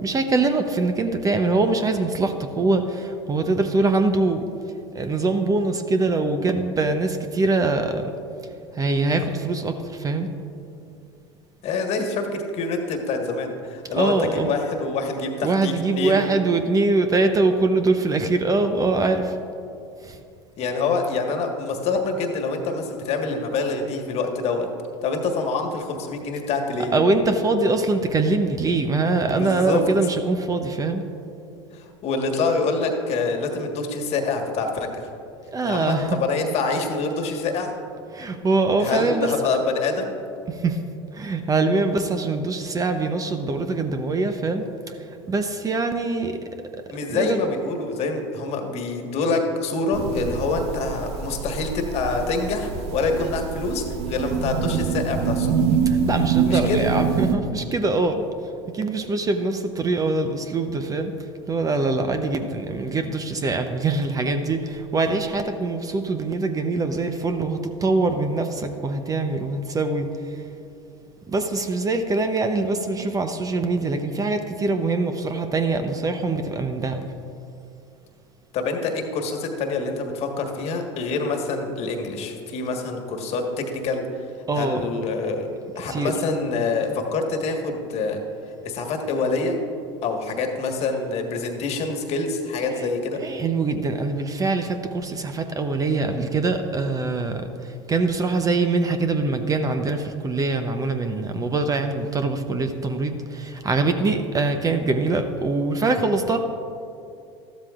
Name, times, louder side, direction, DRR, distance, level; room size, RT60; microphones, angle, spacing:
voice 1, 0.0-4.5 4.9-8.1 8.7-10.3 13.9-14.5 15.4-19.4 20.0-20.2 26.8-31.1 35.5-36.2 38.1-39.4 40.5-40.8 41.1-46.4 47.1-47.5 55.9-58.3 58.7-61.2 61.5-70.5 71.3-77.1 84.5-84.9 85.9-86.2 92.6-106.4, right 3 dB, 25° right, 7 dB, 0.8 m, -23 dB
voice 2, 11.6-16.3 20.6-24.7 25.0-26.9 29.3-29.8 31.7-35.0 35.6-37.7 38.8-40.2 46.9-55.5 56.4-56.9 78.5-84.3 84.5-85.5 85.7-88.2 88.6-89.6 90.0-93.2, left 3 dB, 50° left, 4 dB, 1.5 m, -26 dB
sound 1, 49.9-57.3, right 6 dB, 75° right, 1.0 m, -25 dB
13.5 x 12.5 x 2.5 m, 2.6 s
hypercardioid pair, 85°, 14 cm